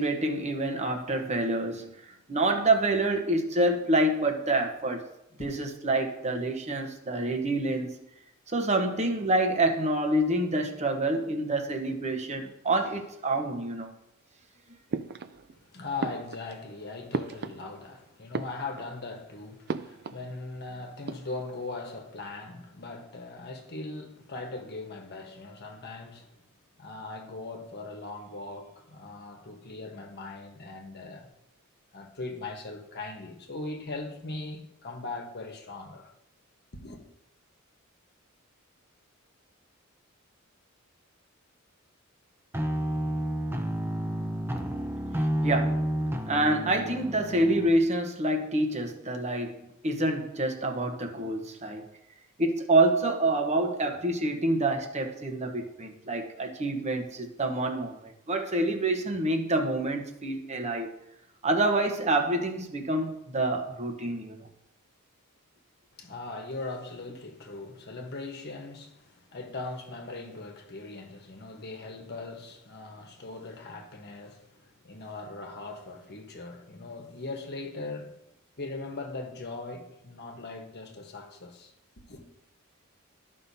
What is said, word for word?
Motivating even after failures. Not the failure itself, like, but the efforts. This is like the lessons, the resilience. So something like acknowledging the struggle in the celebration on its own, you know. Ah, exactly. I totally love that. You know, I have done that too. When uh, things don't go as a plan, but uh, I still try to give my best. You know, sometimes uh, I go out for a long walk uh, to clear my mind and uh, uh, treat myself kindly. So it helps me come back very stronger. Yeah, and I think the celebrations like teach us the life isn't just about the goals, like it's also about appreciating the steps in the between, like achievements is the one moment, but celebration make the moments feel alive. Otherwise, everything's become the routine, you know. Ah, you're absolutely true. Celebrations, it turns memory into experiences. You know, they help us uh, store that happiness in our hearts for future. You know, years later, we remember that joy, not like just a success.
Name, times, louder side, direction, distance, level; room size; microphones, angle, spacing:
voice 1, 0.0-1.9 2.3-5.0 5.4-8.0 8.5-13.9 45.4-45.8 46.3-51.9 52.4-60.9 61.4-64.5, right 2 dB, 30° right, 1.0 m, -27 dB
sound 1, 14.9-15.6 16.0-17.9 18.2-19.1 19.7-20.3 20.6-20.7 20.9-21.6, right 4 dB, 50° right, 0.4 m, -36 dB
voice 2, 15.5-26.3 26.8-31.3 31.9-36.1 36.7-37.0 65.9-78.2 78.6-82.2, left 3 dB, 50° left, 1.2 m, -40 dB
sound 2, 42.5-47.7, equal, 10° right, 0.7 m, -30 dB
13.0 x 5.5 x 2.7 m
head